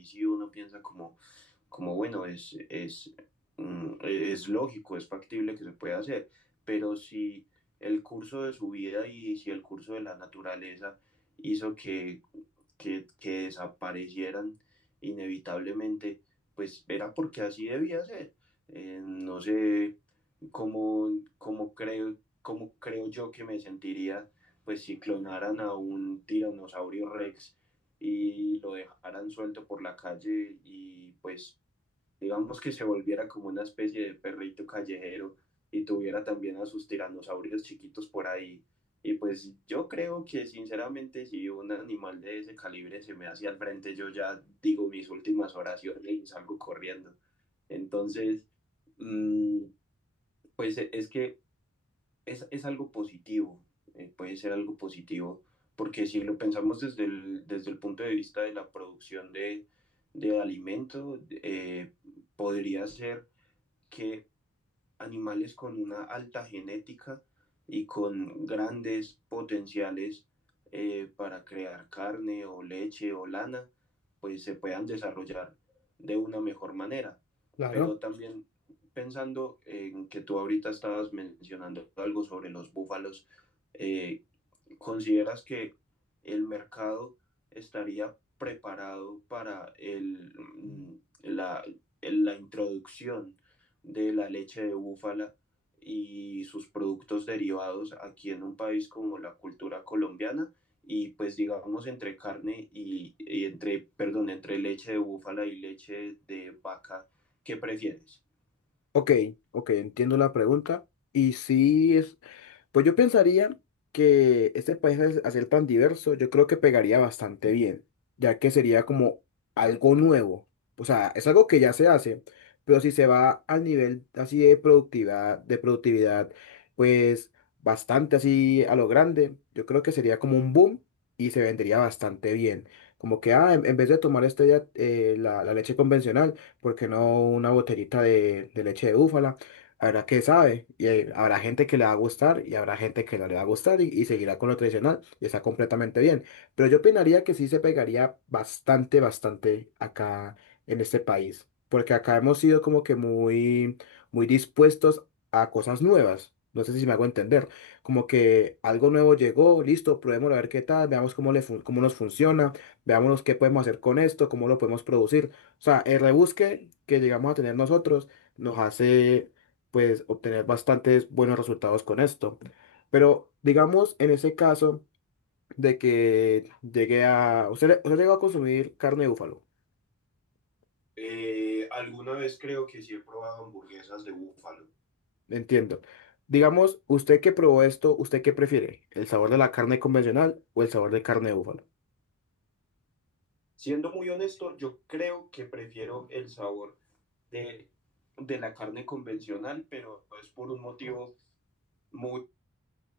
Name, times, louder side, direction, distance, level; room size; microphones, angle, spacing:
voice 1, 0.0-3.1 3.6-6.2 6.7-7.4 7.8-10.9 11.4-12.4 12.8-14.5 15.0-16.1 16.6-18.3 18.7-19.9 20.4-22.1 22.4-24.2 24.7-27.5 28.0-31.5 32.2-35.3 35.7-38.6 39.0-47.1 47.7-48.4 49.0-49.7 50.6-51.3 52.3-53.6 53.9-55.4 55.8-59.6 60.1-61.9 62.1-63.2 63.9-64.2 65.0-67.2 67.7-70.2 70.7-73.6 74.2-75.5 76.0-77.1 77.7-78.4 79.0-83.2 83.7-84.2 84.8-85.7 86.2-87.1 87.5-88.1 88.4-91.0 91.2-91.8 92.0-93.3 93.8-95.3 95.8-100.5 100.9-107.0 107.5-108.2 181.0-184.7 193.6-196.7 197.3-197.6 198.2-201.1 201.9-202.2, equal, 5° left, 0.9 m, -35 dB
voice 2, 77.6-77.9 90.7-90.8 108.9-110.8 111.1-112.4 112.7-113.6 113.9-117.8 118.2-119.2 119.6-120.4 120.8-122.2 122.7-127.2 127.6-130.8 131.2-132.6 133.0-139.3 139.8-150.3 150.7-151.3 151.7-153.7 154.1-155.0 155.3-156.2 156.6-165.3 165.6-166.6 166.9-168.0 168.4-169.3 169.7-172.3 172.9-174.8 175.6-179.3 185.3-185.8 186.3-191.6, left 8 dB, 80° left, 0.3 m, -23 dB
5.3 x 2.4 x 2.7 m
head